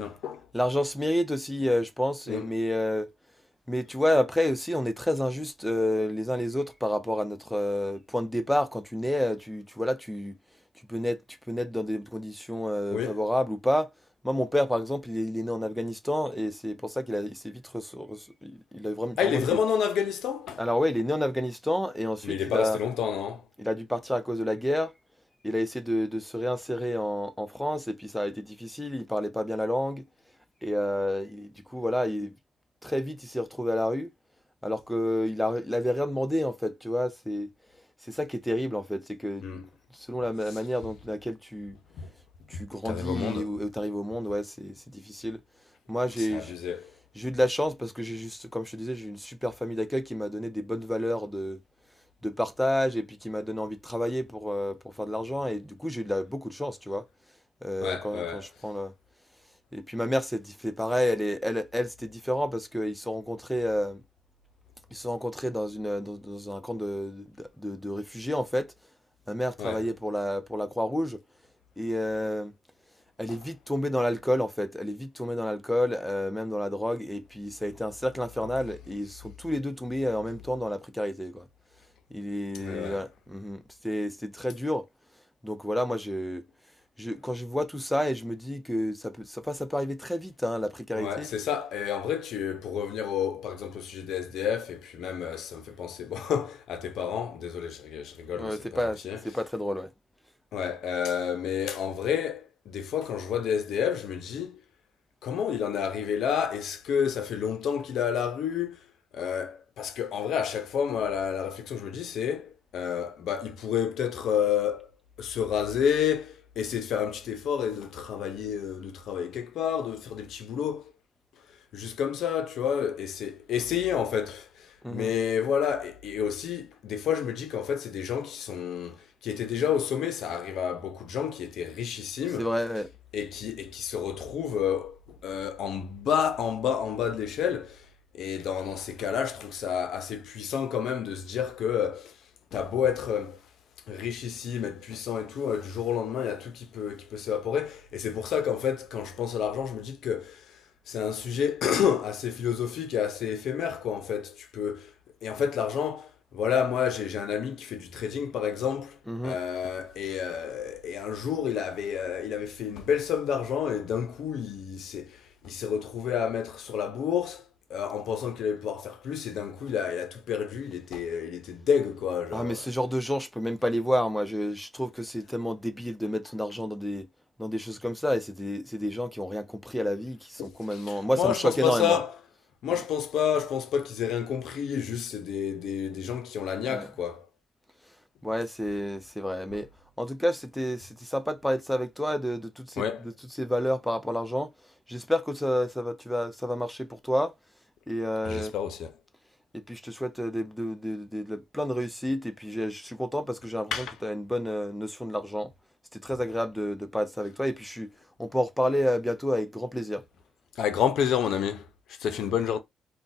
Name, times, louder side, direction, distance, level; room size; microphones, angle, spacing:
voice 1, 0.0-0.5 2.3-2.5 12.9-13.2 19.2-20.6 22.2-23.4 39.4-39.7 40.5-40.6 41.9-42.1 42.5-43.5 46.2-46.9 57.8-58.5 69.6-69.8 82.6-83.0 90.9-99.2 100.5-104.6 105.2-108.8 109.1-114.9 115.2-120.9 121.7-132.5 133.1-137.9 138.1-142.2 142.5-143.4 143.9-150.6 150.9-154.9 155.2-159.0 159.2-172.7 180.4-182.1 182.6-187.3 192.8-193.1 198.2-198.9 203.7-203.9 210.6-212.6, left 8 dB, 75° left, 0.5 m, -30 dB
voice 2, 0.5-3.1 3.7-10.4 10.9-11.2 11.5-13.9 14.2-19.6 20.6-22.8 23.6-24.9 25.4-30.0 30.6-32.4 32.8-34.1 34.6-37.5 38.0-39.6 40.0-41.8 42.5-45.4 45.9-46.5 47.2-51.6 52.2-57.1 57.6-58.9 59.7-64.0 64.9-68.7 69.3-71.2 71.8-72.5 73.2-81.5 82.1-84.9 85.4-86.4 87.0-91.3 98.4-99.9 124.8-125.1 132.4-132.9 159.1-159.4 172.3-177.1 177.4-182.0 186.6-186.9 188.2-189.7 190.0-193.1 193.4-194.5 194.9-197.3 197.9-198.5 199.5-205.5 205.9-207.9 208.2-210.0, left 1 dB, 5° left, 0.6 m, -30 dB
2.5 x 2.2 x 4.0 m
cardioid pair, 90°, 0 cm